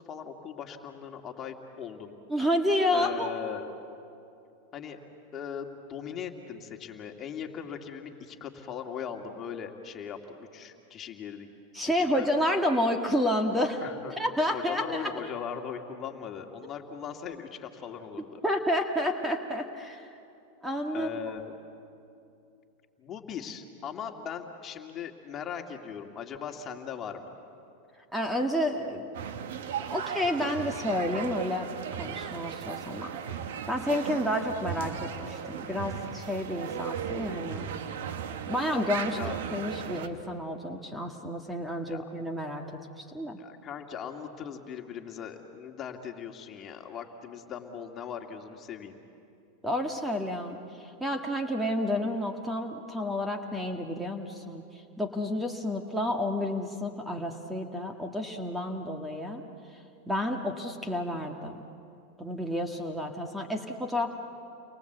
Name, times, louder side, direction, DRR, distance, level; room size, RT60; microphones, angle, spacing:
voice 1, 0.0-2.1 2.9-3.7 4.7-5.0 5.3-11.5 11.7-12.3 13.8-14.2 14.5-18.4 20.9-21.6 23.0-27.3 39.1-39.4 41.9-42.1 43.4-49.0, left 7 dB, 35° left, 3 dB, 2.4 m, -39 dB
voice 2, 2.3-3.3 11.7-13.8 14.2-15.1 18.4-20.1 20.6-21.1 28.1-29.1 29.9-33.1 33.7-37.6 38.5-43.4 49.6-50.6 51.0-54.6 55.0-59.4 60.1-61.6 62.2-64.1, left 1 dB, 5° right, 4 dB, 1.9 m, -30 dB
sound 1, 29.1-40.1, right 8 dB, 70° right, 1.6 m, -36 dB
30.0 x 23.0 x 8.2 m, 2.7 s
hypercardioid pair, 110°, 0 cm